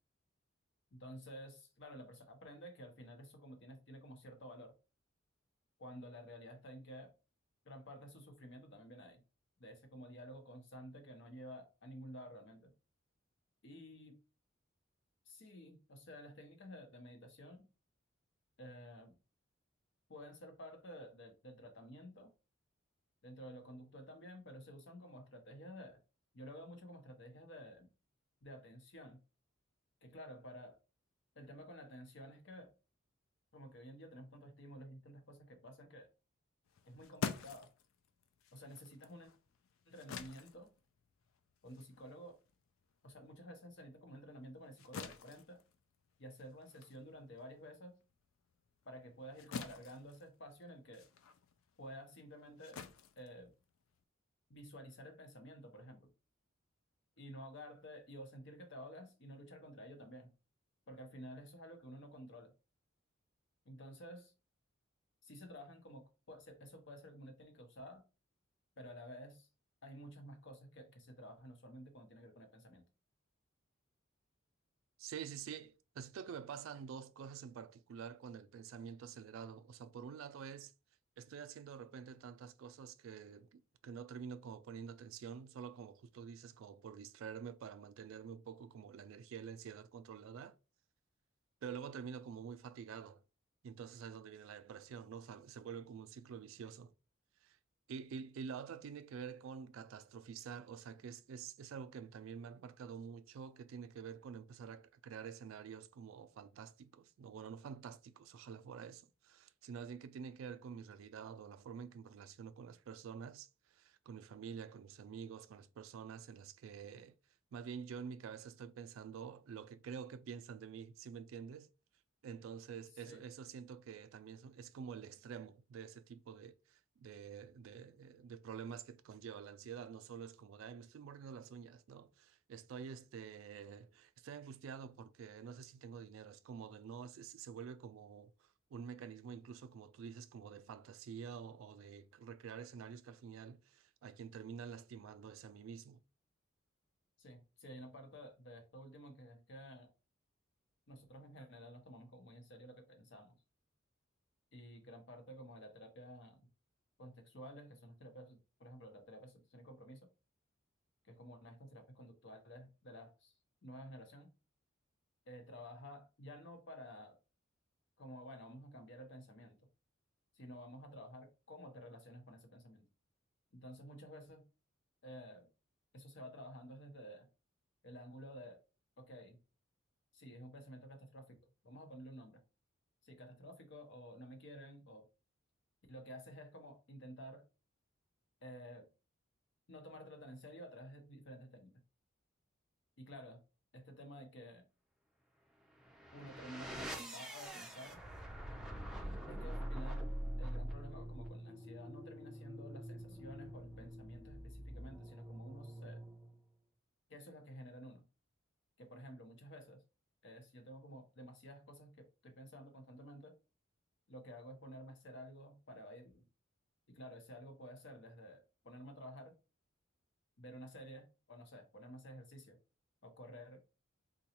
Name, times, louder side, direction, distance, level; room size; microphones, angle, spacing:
voice 1, 0.9-4.7 5.8-7.1 7.6-9.2 9.6-12.7 13.6-14.2 15.3-17.6 18.6-19.1 20.1-22.3 23.2-26.0 26.3-27.9 28.4-29.2 30.0-30.8 31.3-32.7 33.5-36.1 36.8-37.7 38.5-39.3 39.9-40.7 41.6-42.3 43.0-45.6 46.2-47.9 48.8-51.0 51.8-52.8 53.2-53.5 54.5-56.1 57.2-60.3 60.9-62.5 63.6-64.3 65.2-68.0 68.8-69.5 69.8-72.8 123.1-123.2 147.2-149.9 150.9-153.4 154.5-156.5 157.0-160.1 161.0-163.3 163.6-164.3 165.3-167.2 168.0-169.7 170.3-172.9 173.5-174.5 175.0-175.5 175.9-177.3 177.8-178.6 179.0-179.4 180.1-181.4 181.6-182.4 183.0-185.1 185.9-187.4 188.4-188.9 189.7-191.7 193.0-193.4 193.7-194.7 196.1-198.0 199.3-200.1 200.4-206.0 207.1-208.0 208.8-209.8 210.2-213.3 214.1-216.3 216.9-219.3 220.4-222.6 223.0-223.6, equal, 60° left, 0.8 m, -52 dB
sound 1, 36.7-43.5 43.8-54.0, left 6 dB, 75° left, 0.3 m, -49 dB
voice 2, 75.0-80.7 81.2-90.5 91.6-93.2 93.6-96.9 97.4-97.6 97.9-117.1 117.5-121.7 122.2-138.3 138.7-146.0, right 7 dB, 75° right, 0.3 m, -48 dB
sound 2, 195.7-206.4, equal, 5° right, 0.4 m, -45 dB
3.8 x 2.3 x 2.9 m
head